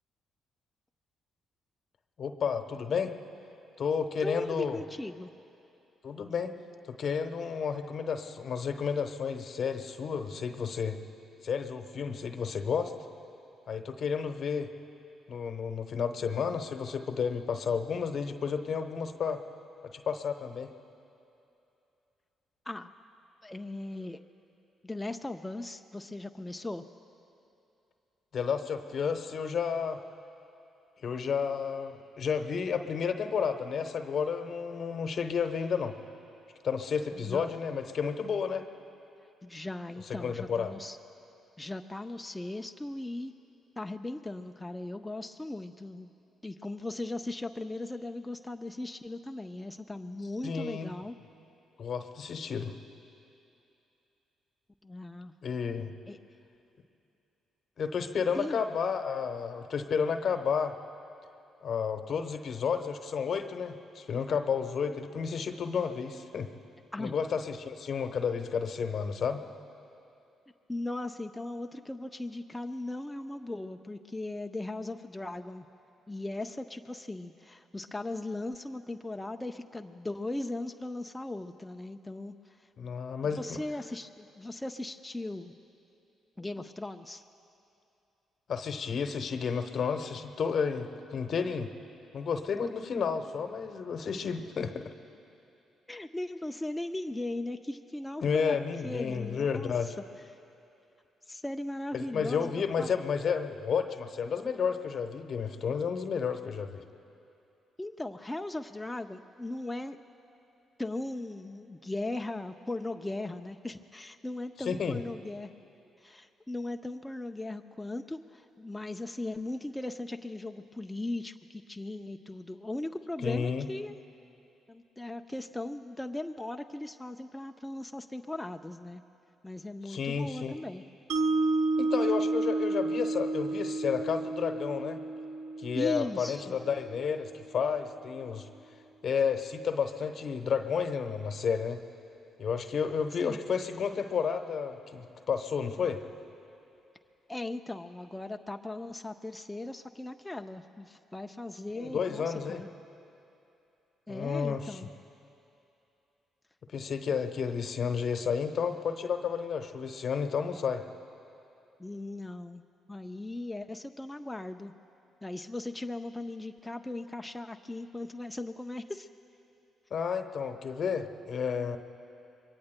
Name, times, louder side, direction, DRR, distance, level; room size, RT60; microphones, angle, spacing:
voice 1, 2.2-3.2 3.8-4.8 6.0-6.5 6.9-11.0 11.4-12.9 13.7-14.7 15.3-19.4 19.9-20.7 28.3-30.0 31.0-35.9 36.6-38.7 40.2-40.7 50.4-50.9 51.8-52.7 55.4-55.9 57.8-60.8 61.6-66.5 67.0-69.4 82.8-83.6 88.5-91.7 92.1-94.9 98.2-99.9 101.9-106.8 114.6-115.0 123.2-123.7 129.8-130.5 131.8-135.0 135.6-138.5 139.0-141.8 142.4-146.0 151.7-152.6 154.1-154.8 156.7-160.8 169.9-171.8, left 6 dB, 55° left, 8 dB, 0.9 m, -31 dB
voice 2, 4.2-5.3 22.7-22.9 23.4-24.2 24.8-26.8 37.1-37.5 39.4-41.0 41.6-43.3 43.8-46.1 46.4-51.2 54.8-55.3 56.1-56.2 58.3-58.6 66.9-67.2 70.7-75.7 76.1-82.7 83.2-85.5 86.4-87.2 95.9-98.6 98.8-99.9 101.3-102.5 102.8-102.9 107.8-110.0 110.8-115.5 116.0-124.0 124.7-129.0 129.4-130.8 135.7-136.6 143.2-143.4 147.3-152.7 154.1-154.9 161.8-162.6 162.9-164.7 165.2-169.1, left 2 dB, 15° left, 5 dB, 0.6 m, -38 dB
Mallet percussion, 131.1-137.3, right 3 dB, 70° right, 1.0 m, -31 dB
26.5 x 22.5 x 2.2 m, 2.7 s
hypercardioid pair, 45°, 0 cm